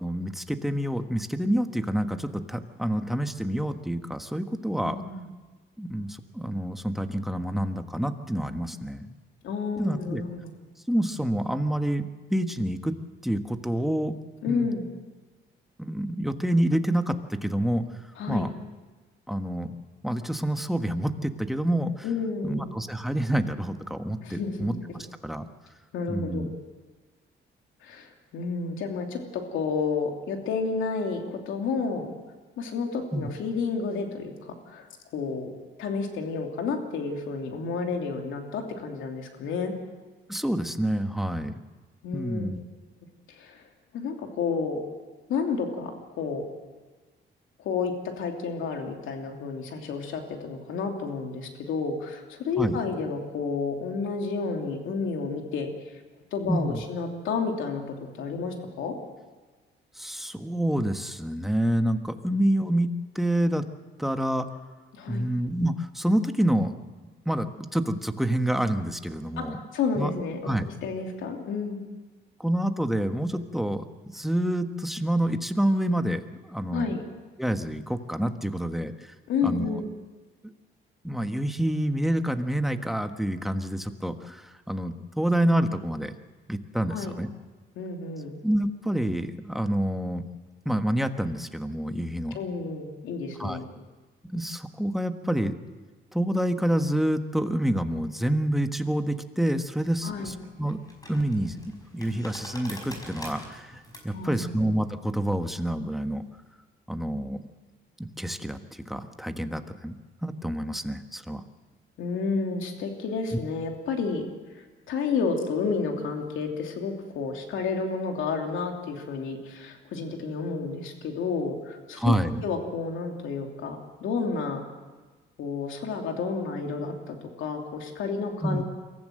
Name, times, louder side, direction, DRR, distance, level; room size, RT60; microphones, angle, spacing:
voice 1, 0.0-5.0 5.8-9.2 9.8-10.2 10.9-12.9 13.2-14.1 14.5-14.7 15.8-17.8 18.3-18.5 19.3-19.8 20.0-22.1 22.4-24.7 25.2-25.5 26.1-26.5 33.1-33.3 40.3-41.5 42.1-42.6 52.6-52.8 56.5-56.8 60.0-63.7 64.0-64.5 65.1-66.7 67.2-69.6 69.9-70.1 70.4-70.6 72.4-76.9 77.4-79.1 79.4-79.6 81.0-86.1 86.5-87.3 88.4-90.2 90.6-92.4 93.4-93.6 94.2-95.8 96.1-100.8 101.1-101.6 101.9-106.2 106.9-107.4 108.0-109.9 110.2-111.4 122.0-122.4 128.4-128.6, right 1 dB, ahead, 7 dB, 1.4 m, -27 dB
voice 2, 4.8-5.3 9.4-10.5 14.4-14.9 18.2-18.5 22.0-22.7 24.2-25.0 25.9-26.5 27.8-32.1 32.6-34.9 35.1-35.5 35.8-39.7 42.0-42.5 43.3-43.6 43.9-44.8 45.3-45.9 46.2-46.5 47.6-55.9 56.3-58.9 65.0-65.3 69.4-70.5 70.8-71.8 76.7-77.0 79.3-79.9 86.9-87.2 87.7-88.3 92.3-93.6 100.0-100.4 104.1-104.6 112.0-114.2 114.5-122.1 122.4-124.6 125.4-128.6, left 5 dB, 80° left, 3 dB, 3.0 m, -31 dB
sound 1, 99.8-106.5, left 1 dB, 20° left, 5.3 m, -46 dB
23.5 x 15.0 x 7.7 m, 1.3 s
cardioid pair, 90°, 20 cm